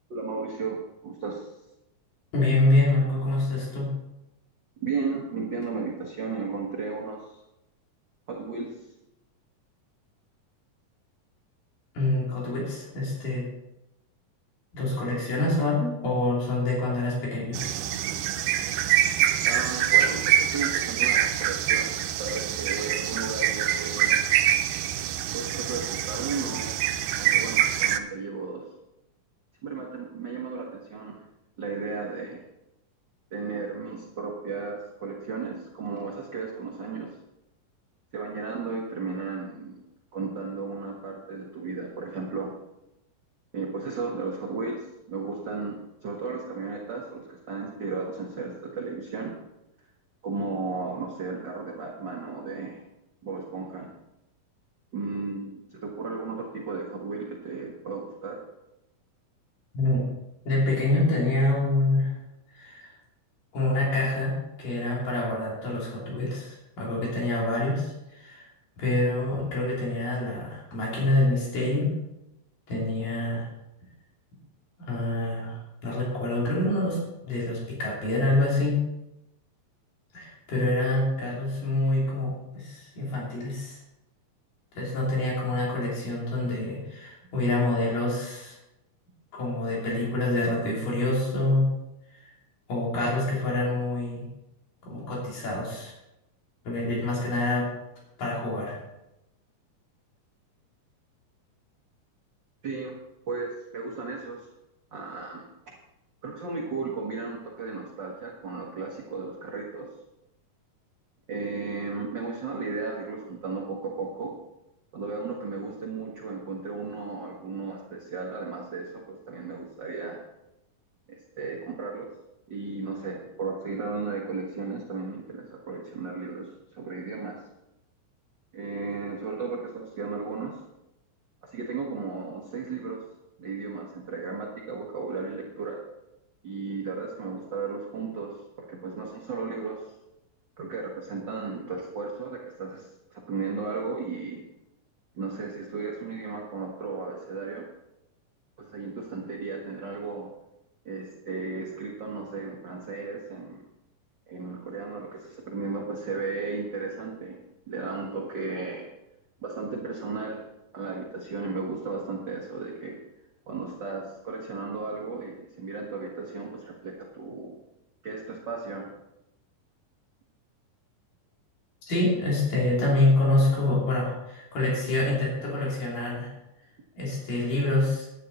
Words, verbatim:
Hola Mauricio, ¿cómo estás? Bien, bien, Marco, ¿cómo estás tú? Bien, limpiando mi habitación encontré unos Hot Wheels. Mm, Hot Wheels, este, ¿los coleccionas o algo? ¿O son de cuando eras pequeño? Ah, bueno, estoy empezando una colección. Sabes que uno de ellos es, pues trato de comprar uno, aunque bueno, actualmente llevo dos. Siempre me ha, ten- me ha llamado la atención la idea de tener mis propias colecciones, como esas que ves con los años. Se van llenando y terminan contando una parte de tu vida. Por ejemplo, Eh, pues eso, de los Hot Wheels, me gustan sobre todo las camionetas, los que están inspirados en series de televisión, como, no sé, el carro de Batman o de Bob Esponja. Mm, ¿se te ocurre algún otro tipo de Hot Wheel que te pueda gustar? Mm, De pequeño tenía un, una caja que era para guardar todos los Hot Wheels. Me acuerdo que tenía varios, pero creo que tenía la máquina del misterio. Tenía, ah, no recuerdo, creo que uno de los, de los Picapiedra, algo así. Pero eran carros muy como, pues, infantiles. Entonces no tenía como una colección donde hubiera modelos como de películas de Rápido y Furioso o carros que fueran muy como cotizados. Porque yo más que nada para jugar. Sí, pues me gustan esos. Ah, creo que son muy cool, combinan un toque de nostalgia con lo clásico de los carritos. Eh, me emociona la idea de irlos juntando poco a poco. Cuando vea uno que me guste mucho, encuentre uno, alguno especial, además de eso, pues también me gustaría este, comprarlos. Y no sé, por seguir hablando de colecciones, también me interesa coleccionar libros sobre idiomas, eh, sobre todo porque estoy estudiando algunos. Así que tengo como seis libros de idiomas entre gramática, vocabulario y lectura. Y la verdad es que me gusta verlos juntos porque pues no son solo libros, creo que representan tu esfuerzo de que estás aprendiendo algo y no sé, si estudias un idioma con otro abecedario, pues ahí en tu estantería tendrá algo este, escrito, no sé, en francés, en, en coreano, lo que estés aprendiendo, pues se ve interesante, le da un toque bastante personal a la habitación y me gusta bastante eso de que cuando estás coleccionando algo y se mira en tu habitación, pues refleja tu, qué es tu espacio. Sí, este, también conozco, bueno, colección, intento coleccionar este, libros.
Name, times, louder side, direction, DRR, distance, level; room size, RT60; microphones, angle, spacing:
voice 1, 0.1-1.5 4.8-7.4 8.3-8.9 19.4-24.2 25.3-26.8 27.2-28.7 29.6-31.2 31.6-32.4 33.3-37.2 38.1-39.8 40.1-42.5 43.5-49.4 50.2-52.8 53.2-53.9 54.9-58.4 102.6-102.9 103.3-104.5 104.9-105.5 106.2-109.9 111.3-114.4 114.9-120.2 121.1-122.1 122.5-127.4 128.5-130.6 131.4-133.0 133.4-135.8 136.4-139.9 140.6-144.4 145.1-147.7 148.6-150.3 150.8-153.7 154.3-157.4 157.7-158.9 159.4-160.4 160.7-163.0 163.5-167.5 168.0-168.9, right 4 dB, 50° right, -1 dB, 1.4 m, -34 dB
voice 2, 2.3-3.9 11.9-13.4 14.7-17.6 59.7-60.0 60.5-62.1 62.5-62.9 63.5-64.3 64.6-68.5 68.8-71.9 72.7-73.5 74.8-77.0 77.3-78.8 80.1-83.8 84.7-88.6 89.3-91.7 92.1-92.3 92.7-94.3 94.8-95.9 96.6-97.7 98.2-98.8 171.8-176.3 177.0-178.1, left 2 dB, 85° left, -4 dB, 4.9 m, -26 dB
Early Bird Wapa di Ume, 17.5-28.0, right 11 dB, 85° right, 2.3 m, -25 dB
10.5 x 10.5 x 4.1 m, 0.89 s
omnidirectional pair, 3.8 m